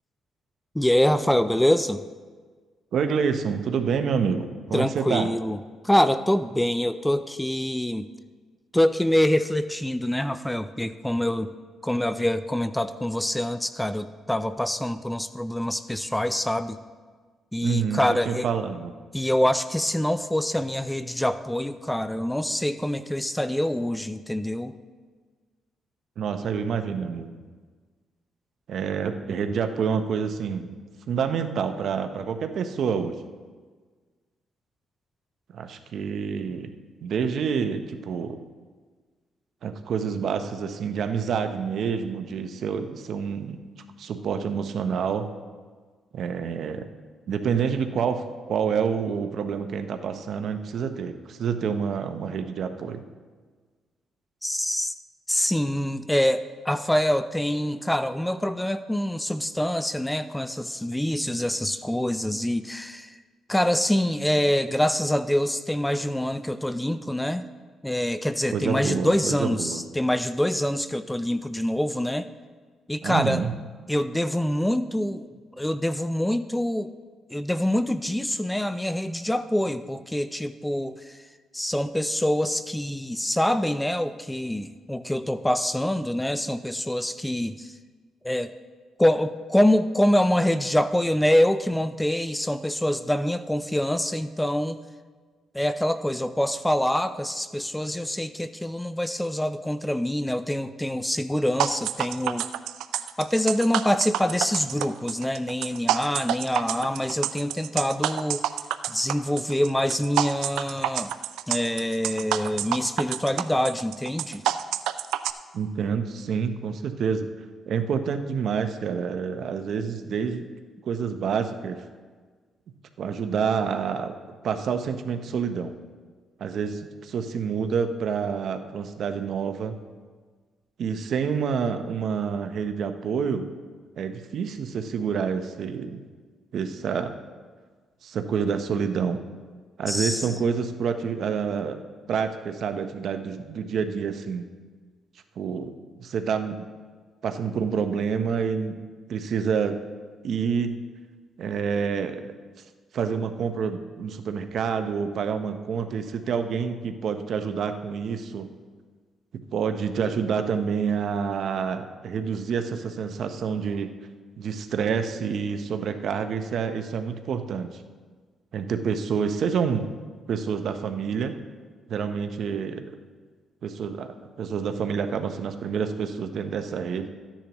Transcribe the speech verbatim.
E aí, Rafael, beleza? Oi, Gleison, tudo bem, meu amigo? Como é que você tá? Tranquilo. Cara, tô bem. Eu tô aqui, tô aqui meio refletindo, né, Rafael? Porque como eu, como eu havia comentado com você antes, cara, eu tava passando por uns problemas pessoais, sabe? E, Uhum, já cara, tinha e, falado. e eu acho que se não fosse a minha rede de apoio, cara, eu não sei como é que eu estaria hoje, entendeu? Nossa, eu imagino, meu amigo. É, rede de apoio é uma coisa assim fundamental para para qualquer pessoa hoje. Acho que desde tipo as coisas básicas assim de amizade mesmo, de ser, ser um tipo, suporte emocional, independente de qual qual é o, o problema que a gente está passando, a gente precisa ter, precisa ter uma, uma rede de apoio. Sim, é, Rafael, tem, cara, o meu problema é com substância, né, com esses vícios, essas coisas e, cara, assim, é, graças a Deus tem mais de um ano que eu tô limpo, né, é, quer dizer, tem Coisa mais de boa, dois coisa anos, boa. tem mais de dois anos que eu tô limpo de novo, né, e, cara, Amém. eu devo muito, eu devo muito, eu devo muito disso, né, à minha rede de apoio, porque, tipo, são pessoas que sabem, né, o que, o que eu estou passando, né? São pessoas que, co- como, como é uma rede de apoio, né? Eu que montei, são pessoas da minha confiança, então é aquela coisa, eu posso falar com essas pessoas e eu sei que aquilo não vai ser usado contra mim, né? Eu tenho, tenho segurança, tenho. Apesar de eu não participar desses grupos, né? Nem N A, nem A A, mas eu tenho tentado desenvolver mais minha, é, minha espiritualidade, entende? Entendo, sim, com certeza. É importante demais, cara. Às vezes, desde coisas básicas, tipo, ajudar a passar o sentimento de solidão. Às vezes, a pessoa se muda para uma cidade nova e sem uma, uma rede de apoio, é difícil você segurar esse, essa, essa coisa da solidão. Às vezes são coisas proati- ah, práticas, sabe? Atividade do, do dia a dia, assim. Tipo, você está passando por um problema e precisa ir é, fazer uma compra no supermercado ou pagar uma conta, e você tem alguém que pode te ajudar com isso, que pode te ajudar também a reduzir essa, essa sensação de de estresse e sobrecarga, isso é, isso é muito importante. É ter pessoas, sejam pessoas da família, geralmente pessoas, pessoas da família acabam sendo as primeiras pessoas dentro dessa rede,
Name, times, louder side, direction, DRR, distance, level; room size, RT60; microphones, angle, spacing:
voice 1, 0.7-2.1 4.7-5.6 5.8-8.1 8.7-11.5 11.8-16.8 17.5-18.5 19.1-24.7 54.4-54.9 55.3-63.2 63.5-67.5 67.8-72.3 72.9-73.4 73.9-76.9 77.3-81.2 81.5-87.7 88.2-88.6 89.0-94.8 95.5-102.5 103.2-108.5 108.9-111.1 111.5-114.4 139.9-140.3, left 1 dB, 5° left, 12 dB, 0.4 m, -25 dB
voice 2, 2.9-5.3 17.6-18.0 18.3-18.9 26.2-27.4 28.7-30.8 31.1-33.2 35.5-36.7 37.0-38.4 39.6-43.6 44.0-45.3 46.1-46.9 47.3-53.0 68.5-69.8 73.0-73.5 115.5-117.3 117.7-120.5 120.8-121.8 123.0-124.2 124.4-125.8 126.4-129.8 130.8-133.5 134.0-136.0 136.5-137.1 138.0-139.2 139.8-144.4 145.4-146.6 147.2-148.8 149.1-149.8 150.2-150.8 151.4-152.3 152.9-158.5 159.5-163.9 164.4-167.8 168.5-169.9 170.3-171.4 171.9-173.0 173.6-177.1, right 6 dB, 65° right, 8 dB, 0.7 m, -28 dB
sound 1, 101.6-115.3, right 11 dB, 85° right, 0.4 m, -28 dB
14.0 x 10.0 x 3.0 m, 1.5 s
cardioid pair, 90°, 0 cm